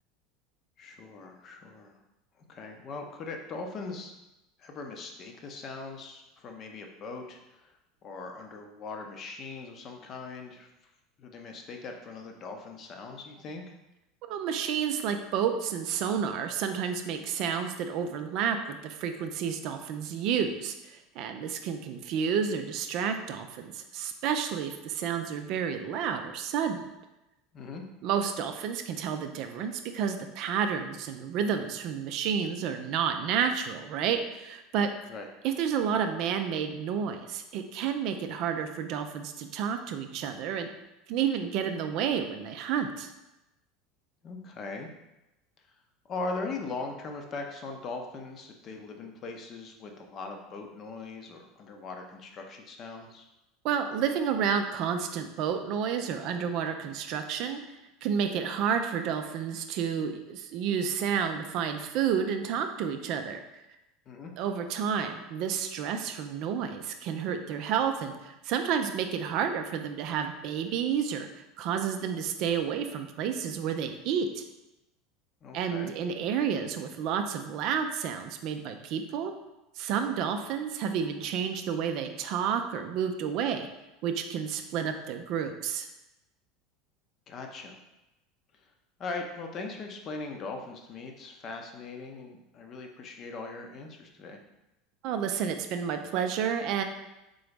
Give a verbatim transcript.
Sure, sure. Okay. Well, could it, dolphins ever mistake the sounds from maybe a boat or underwater machines of some kind? F- Could they mistake that for another dolphin sounds, you think? Well, machines like boats and sonar sometimes make sounds that overlap with the frequencies dolphins use, and this can confuse or distract dolphins, especially if the sounds are very loud or sudden. Hmm. Most dolphins can tell the difference because the patterns and rhythms from the machines are not natural, right? But Right. if there's a lot of man made noise, it can make it harder for dolphins to talk to each other and can even get in the way when they hunt. Okay. Are there any long-term effects on dolphins if they live in places with a lot of boat noise or underwater construction sounds? Well, living around constant boat noise or underwater construction can make it hard for dolphins to s- use sound to find food and talk to each other. Hmm. Over time, this stress from noise can hurt their health and sometimes make it harder for them to have babies or causes them to stay away from places where they eat. And Okay. in areas with lots of loud sounds made by people, some dolphins have even changed the way they talk or moved away, which can split up their groups. Gotcha. All right. Well, thanks for explaining dolphins to me. It's fascinating, and I really appreciate all your answers today. Well, listen, it's been my pleasure, and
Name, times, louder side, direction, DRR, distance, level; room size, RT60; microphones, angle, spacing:
voice 1, 0.8-2.0 2.5-4.1 4.6-7.7 8.0-10.7 11.2-13.6 27.5-27.8 35.1-35.3 44.2-44.9 46.1-53.3 64.1-64.3 75.4-75.9 87.3-87.8 89.0-94.4, left 3 dB, 35° left, 3 dB, 0.6 m, -40 dB
voice 2, 14.3-26.9 28.0-34.9 35.4-40.7 41.1-43.1 53.6-57.6 58.0-63.4 64.4-71.3 71.6-74.4 75.5-79.3 79.8-83.7 84.0-85.9 95.0-96.8, right 7 dB, 50° right, 7 dB, 0.4 m, -30 dB
3.8 x 3.8 x 3.3 m, 0.94 s
figure-of-eight pair, 75°, 0 cm